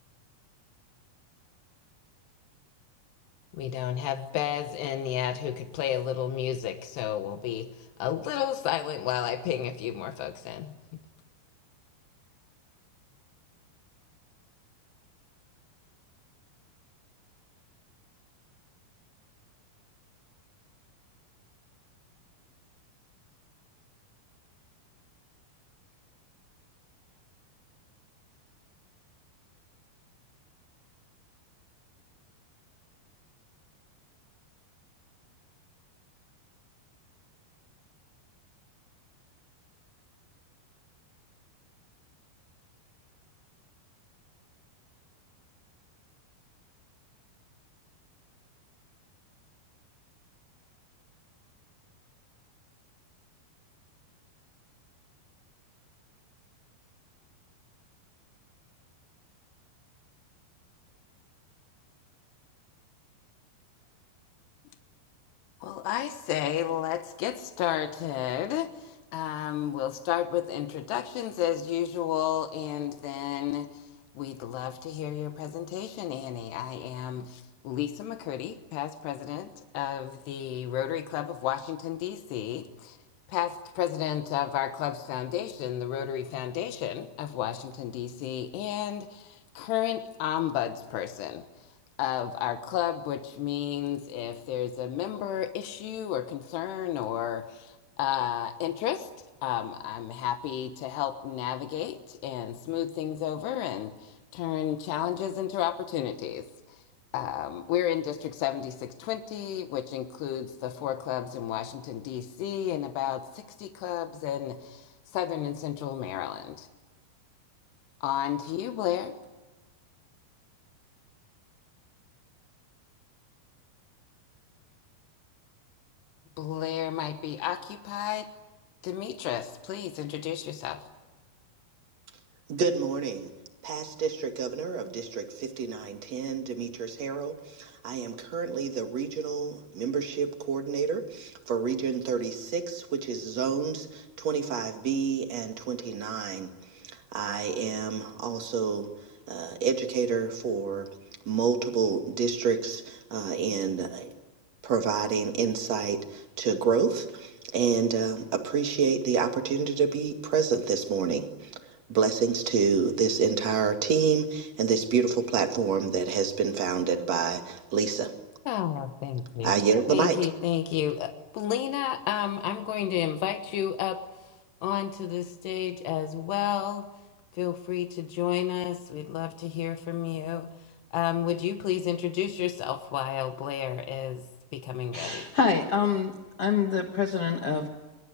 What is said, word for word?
We don't have Bez in yet who could play a little music, so we'll be a little silent while I ping a few more folks in. Well, I say let's get started. Um, we'll start with introductions as usual, and then we'd love to hear your presentation, Annie. I am Lisa McCurdy, past president of the Rotary Club of Washington, D C, past president of our club's foundation, the Rotary Foundation of Washington, D C, and current ombudsperson of our club, which means if there's a member issue or concern or uh, interest, um, I'm happy to help navigate and smooth things over and turn challenges into opportunities. Um, we're in District seventy-six twenty, which includes the four clubs in Washington, D C, and about sixty clubs in Southern and Central Maryland. On to you, Blair. Blair might be occupied. Demetris, please introduce yourself. Good morning. Past District Governor of District fifty-nine ten, Demetris Harrell. I am currently the Regional Membership Coordinator for Region thirty-six, which is Zones twenty-five B and twenty-nine. I am also uh, educator for multiple districts uh, in providing insight to growth, and um, appreciate the opportunity to be present this morning. Blessings to this entire team and this beautiful platform that has been founded by Lisa. Oh, thank you. I yield the mic. Thank you. Thank you. Uh, Lena, um, I'm going to invite you up onto the stage as well. Feel free to join us. We'd love to hear from you. Um, would you please introduce yourself while Blair is becoming ready? Hi, um, I'm the president of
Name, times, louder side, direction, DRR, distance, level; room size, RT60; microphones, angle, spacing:
voice 1, 3.5-10.7 65.6-73.9 74.1-83.0 83.3-91.7 92.0-99.1 99.4-106.8 107.1-116.7 118.0-119.1 126.4-128.3 128.8-130.8 168.5-169.5 169.9-174.3 174.6-176.9 177.3-180.5 180.9-184.3 184.5-185.3, left 11 dB, 85° left, 8 dB, 3.3 m, -32 dB
voice 2, 132.5-133.3 133.6-148.9 149.3-150.8 151.3-154.1 154.6-161.5 161.9-168.1 169.4-170.2, right 6 dB, 45° right, 6 dB, 2.9 m, -28 dB
voice 3, 184.9-186.1 186.4-187.7, left 6 dB, 55° left, 4 dB, 1.7 m, -26 dB
24.0 x 21.5 x 9.7 m, 1.2 s
omnidirectional pair, 4.7 m